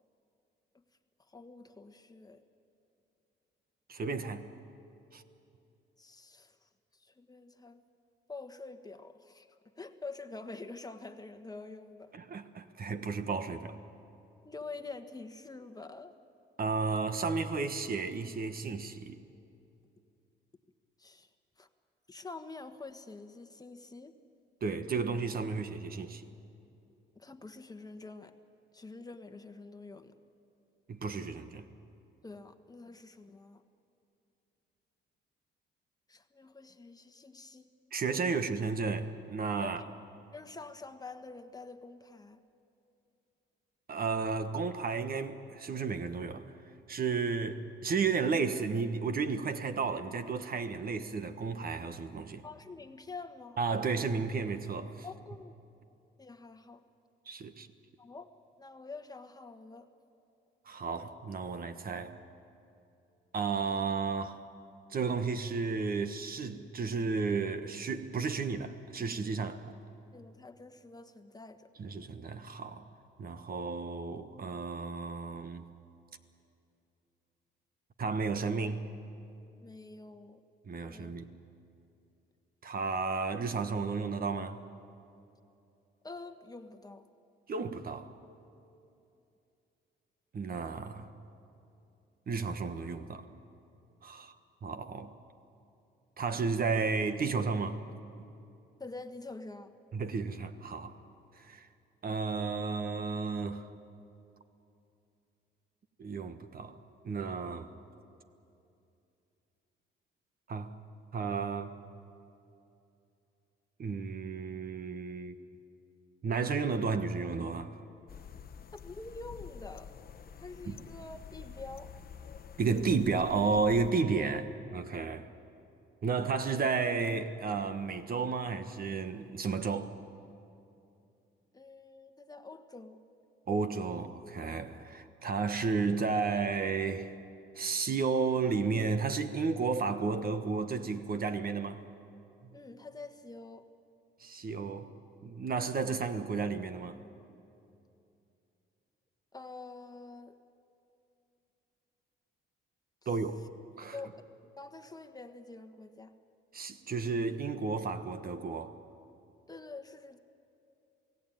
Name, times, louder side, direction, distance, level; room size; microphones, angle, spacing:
voice 1, 1.3-2.4 6.0-6.7 7.0-7.8 8.3-12.1 14.4-16.1 21.0-21.3 21.6-21.7 22.1-24.1 27.1-28.3 28.7-30.1 32.2-33.6 36.1-37.7 39.6-39.9 40.3-42.4 52.4-53.6 55.0-55.6 56.2-56.8 58.0-58.3 58.6-59.9 70.1-71.7 79.6-80.4 80.8-81.1 86.0-87.0 98.8-99.7 118.7-119.9 120.4-121.9 131.5-133.0 142.5-143.7 149.3-150.4 153.0-153.1 153.9-154.2 154.6-156.1 159.5-160.2, left 3 dB, 20° left, 1.3 m, -47 dB
voice 2, 3.9-4.5 5.1-5.2 12.1-13.7 16.6-19.2 24.6-26.3 30.9-31.6 37.9-39.8 43.9-46.5 46.9-52.4 53.6-55.0 57.3-57.7 60.6-62.2 63.3-64.4 64.9-69.7 71.8-72.8 73.2-75.6 78.0-78.8 80.6-81.3 82.6-84.6 87.5-88.1 90.3-91.1 92.3-93.3 94.0-94.3 94.6-95.1 96.2-97.8 99.9-101.0 101.4-101.7 102.0-103.7 106.0-106.7 107.0-107.7 110.5-110.7 111.1-111.7 113.8-115.3 116.2-117.8 120.7-120.8 122.6-125.3 126.0-129.9 133.5-137.1 137.5-141.8 142.4-142.6 144.2-144.9 145.2-147.0 153.1-153.4 153.8-154.0 156.5-158.7, right 4 dB, 45° right, 1.4 m, -33 dB
sound 1, 118.1-123.9, left 7 dB, 50° left, 1.0 m, -48 dB
28.0 x 17.5 x 9.2 m
cardioid pair, 90°, 20 cm